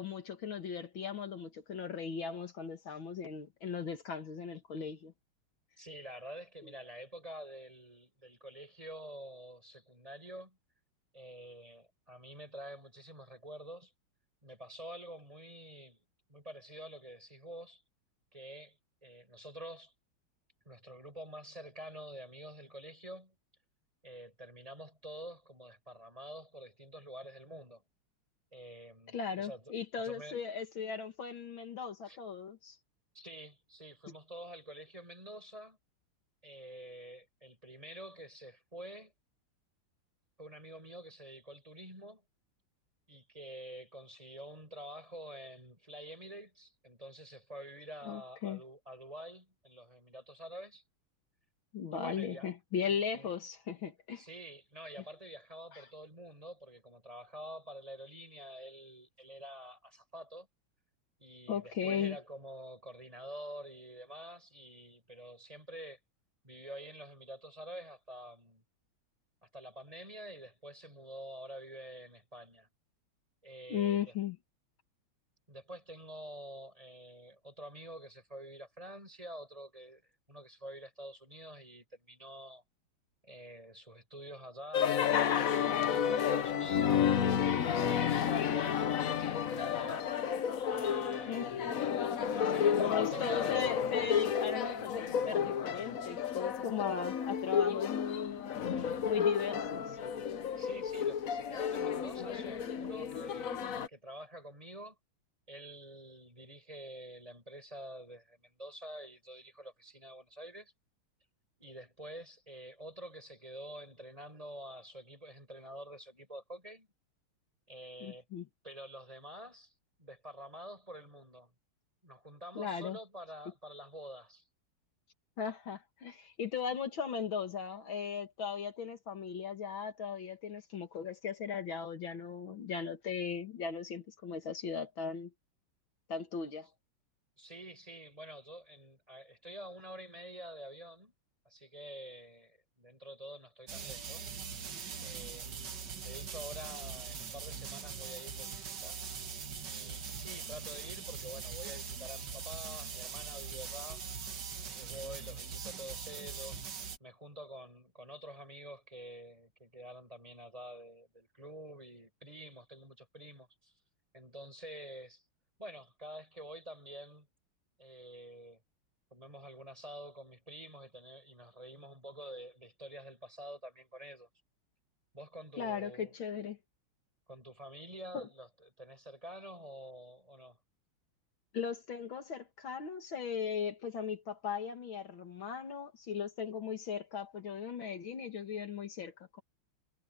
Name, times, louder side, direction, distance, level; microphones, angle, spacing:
voice 1, 0.0-5.1 6.6-6.7 29.1-32.8 48.0-48.6 51.7-54.2 55.7-55.9 61.5-62.2 73.7-74.4 91.3-91.5 92.8-98.4 99.0-100.0 118.0-118.5 122.5-123.0 125.4-135.3 136.1-136.7 175.6-176.6 178.1-178.3 181.5-189.4, left 7 dB, 70° left, 2.5 m, -37 dB
voice 2, 5.8-10.6 11.1-13.9 14.4-16.0 16.3-17.8 18.3-19.9 20.6-23.3 24.0-27.8 28.5-29.7 30.0-30.4 32.0-32.2 33.1-35.8 36.4-39.1 40.4-42.2 43.1-50.8 51.9-52.5 52.8-53.3 54.2-60.5 61.2-66.0 66.4-68.6 69.5-72.7 73.4-74.1 75.5-80.0 80.3-82.6 83.2-87.4 87.9-90.1 90.7-91.7 92.3-93.6 100.6-105.0 105.5-110.7 111.6-116.9 117.7-118.2 118.6-119.7 120.0-121.5 122.0-124.4 137.4-141.1 141.4-144.3 145.0-149.0 149.6-154.0 154.6-156.6 157.0-163.7 164.1-165.2 165.6-167.3 167.8-168.6 169.1-174.3 175.1-176.2 177.3-180.6, equal, 15° right, 8.2 m, -48 dB
sound 1, 84.7-103.9, left 8 dB, 55° left, 1.1 m, -31 dB
sound 2, 143.7-157.0, right 6 dB, 60° right, 2.1 m, -42 dB
omnidirectional pair, 2.3 m